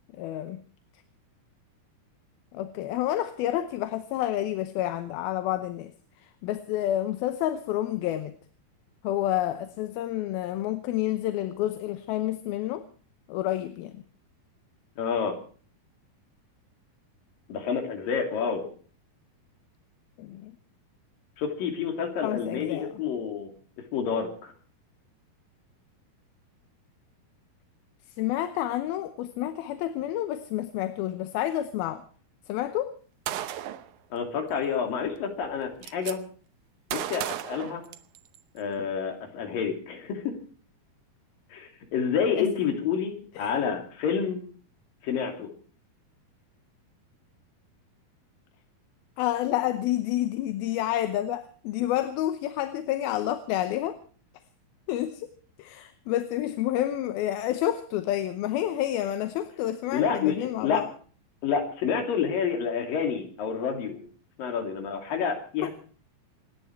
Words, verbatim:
آه، اوكي، هو انا اختياراتي بحسها غريبة شوية عند على بعض الناس. بس آه، مسلسل فروم جامد. هو اساسا ممكن ينزل الجزء الخامس منه قريب يعني. اه، ده خمس اجزاء، واو. شفتي في مسلسل خمس الماني اجزاء. اسمه اسمه دارك؟ سمعت عنه وسمعت حتت منه بس ما سمعتوش، بس عايزة اسمعه. سمعته. انا اتفرجت عليه. اه معلش، بس انا في حاجه نفسي اسالها، آه، اسالها لك. ازاي انت اسأل. بتقولي على فيلم سمعته؟ اه لا، دي دي دي دي عادة بقى، دي برضو في حد تاني علق لي عليها. بس مش مهم يعني شفته. طيب ما هي هي ما انا شفته وسمعت لا، مش الاتنين مع لا بعض. لا، سمعته اللي هي الاغاني او الراديو. اسمها راديو لما لو حاجه فيها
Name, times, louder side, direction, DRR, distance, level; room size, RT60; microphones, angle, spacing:
voice 1, 0.1-0.6 2.5-5.9 6.2-8.3 9.0-12.8 13.3-14.0 20.2-20.6 22.2-22.9 28.1-32.0 32.5-32.9 42.4-42.5 43.4-43.5 49.2-54.0 54.9-55.3 55.6-60.9 65.6-65.7, left 13 dB, 80° left, 10 dB, 2.7 m, -29 dB
voice 2, 15.0-15.4 17.5-18.6 21.4-23.5 23.9-24.5 34.1-36.2 36.9-37.8 38.5-40.3 41.5-44.4 45.0-45.5 59.9-60.8 61.4-64.0 64.4-65.7, left 6 dB, 65° left, 4 dB, 4.3 m, -29 dB
Gunshot gunfire, 33.3-33.9 35.1-35.2 35.4-36.1 36.9-38.4, right 12 dB, 70° right, 1.9 m, -34 dB
27.0 x 10.5 x 4.6 m, 0.42 s
omnidirectional pair, 4.3 m